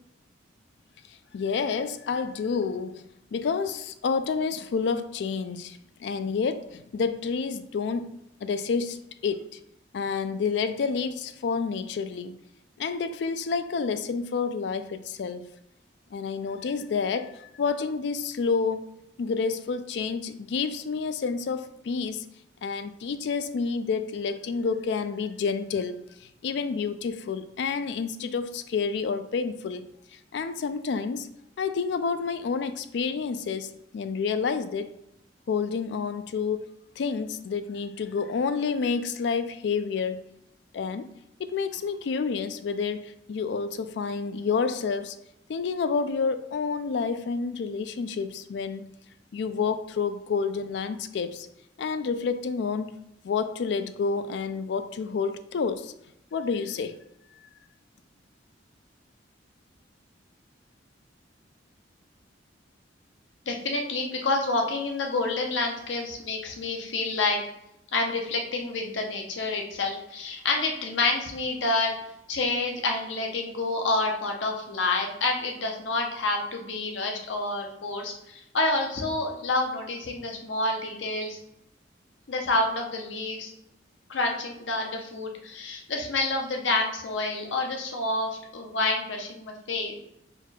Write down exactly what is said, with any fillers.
Yes, I do. Because autumn is full of change, and yet the trees don't resist it, and they let the leaves fall naturally. And that feels like a lesson for life itself. And I notice that watching this slow, graceful change gives me a sense of peace and teaches me that letting go can be gentle, even beautiful, and instead of scary or painful. And sometimes I think about my own experiences and realize that holding on to things that need to go only makes life heavier. And it makes me curious whether you also find yourselves thinking about your own life and relationships when you walk through golden landscapes and reflecting on what to let go and what to hold close. What do you say? Definitely, because walking in the golden landscapes makes me feel like I'm reflecting with the nature itself, and it reminds me that change and letting go are part of life, and it does not have to be rushed or forced. I also love noticing the small details, the sound of the leaves crunching the underfoot, the smell of the damp soil, or the soft wind brushing my face.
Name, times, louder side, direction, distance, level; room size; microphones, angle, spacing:
voice 1, 1.1-3.0 3.3-8.1 8.4-9.6 9.9-12.4 12.8-15.5 16.1-22.2 22.6-29.8 30.3-31.3 31.6-34.9 35.5-40.3 40.7-41.1 41.4-45.2 45.5-48.9 49.3-51.5 51.8-53.0 53.2-55.9 56.3-56.9, left 5 dB, 65° left, 0.3 m, -29 dB
voice 2, 63.5-67.4 67.9-71.9 72.3-81.4 82.3-83.5 84.1-89.9, left 2 dB, 85° left, 0.8 m, -28 dB
4.5 x 2.3 x 4.0 m
head